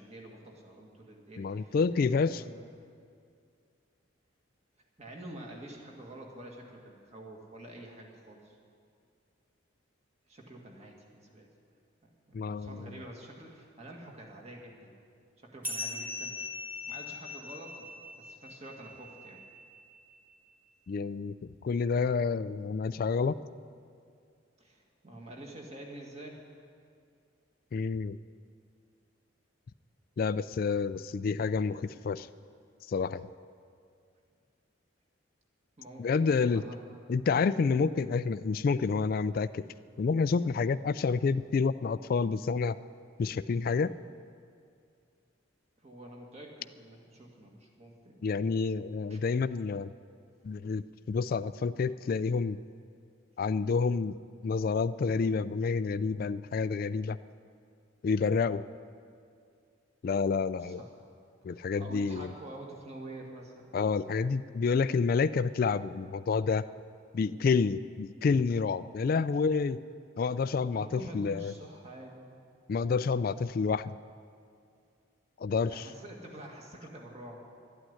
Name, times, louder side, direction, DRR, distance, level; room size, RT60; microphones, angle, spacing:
voice 1, 0.0-1.8 2.2-2.7 5.0-8.6 10.3-11.5 12.0-14.9 15.4-16.5 16.8-19.4 24.6-26.4 35.8-36.8 45.8-48.5 49.1-49.2 60.6-60.9 61.5-63.7 70.7-72.4 75.7-77.4, right 1 dB, 35° right, 0 dB, 2.0 m, -47 dB
voice 2, 1.4-2.4 12.3-12.8 20.9-23.4 27.7-28.2 30.2-32.3 32.9-33.3 36.0-36.6 37.1-39.6 40.0-42.7 43.2-43.9 48.2-49.9 50.4-52.6 53.4-54.1 54.4-57.2 58.0-58.6 60.0-60.8 61.4-62.3 63.7-66.6 67.1-69.8 70.2-71.5 72.7-73.9 75.4-75.8, left 5 dB, 50° left, 14 dB, 0.3 m, -29 dB
sound 1, 15.6-20.5, left 2 dB, 10° right, 1.9 m, -41 dB
13.0 x 9.0 x 9.5 m, 2.3 s
head